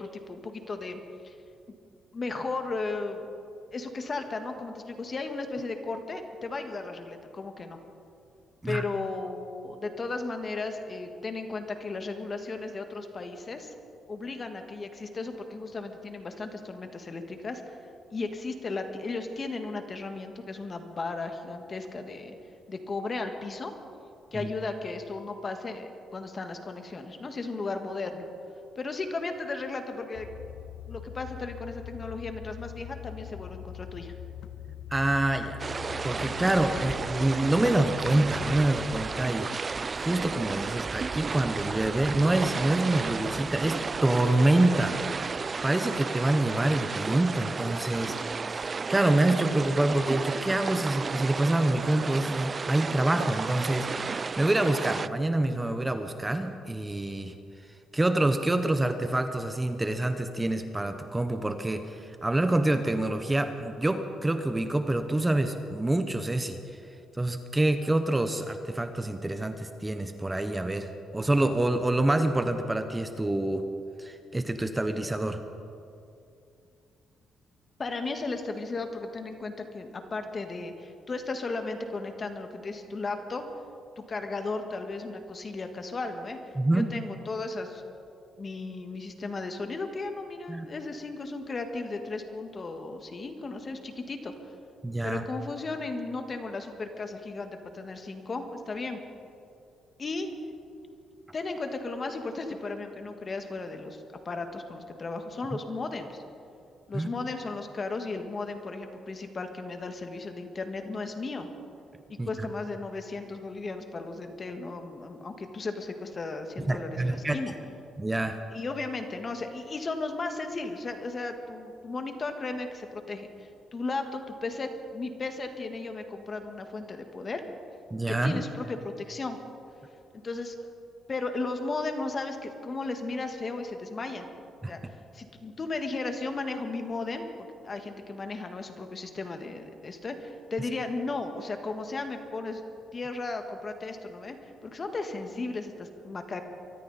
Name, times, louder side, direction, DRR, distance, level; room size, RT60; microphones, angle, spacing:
voice 1, 0.0-1.3 2.1-3.3 3.7-7.8 8.6-13.7 14.1-17.6 18.1-22.3 22.7-23.7 24.3-28.2 28.7-30.3 30.9-34.1 77.8-83.5 84.0-87.8 88.4-94.3 95.0-99.0 100.0-100.3 101.3-106.2 106.9-111.5 112.2-117.5 118.5-127.4 128.1-129.4 130.2-130.5 131.1-134.3 134.7-134.8 135.1-142.6 142.9-146.4, left 3 dB, 35° left, 6 dB, 1.7 m, -35 dB
sound 1, 30.1-38.7, left 11 dB, 70° left, 0.7 m, -43 dB
voice 2, 34.9-45.0 45.6-48.1 48.5-57.4 57.9-66.6 67.2-73.7 74.0-75.4 86.6-86.9 90.5-90.7 94.8-95.2 106.9-107.1 112.2-112.3 116.7-117.4 118.0-118.4 127.9-128.4 134.6-134.7, right 1 dB, 15° right, 8 dB, 0.9 m, -26 dB
sound 2, 35.6-55.1, right 4 dB, 35° right, 0.3 m, -33 dB
23.5 x 13.5 x 4.2 m, 2.6 s
cardioid pair, 90°, 0 cm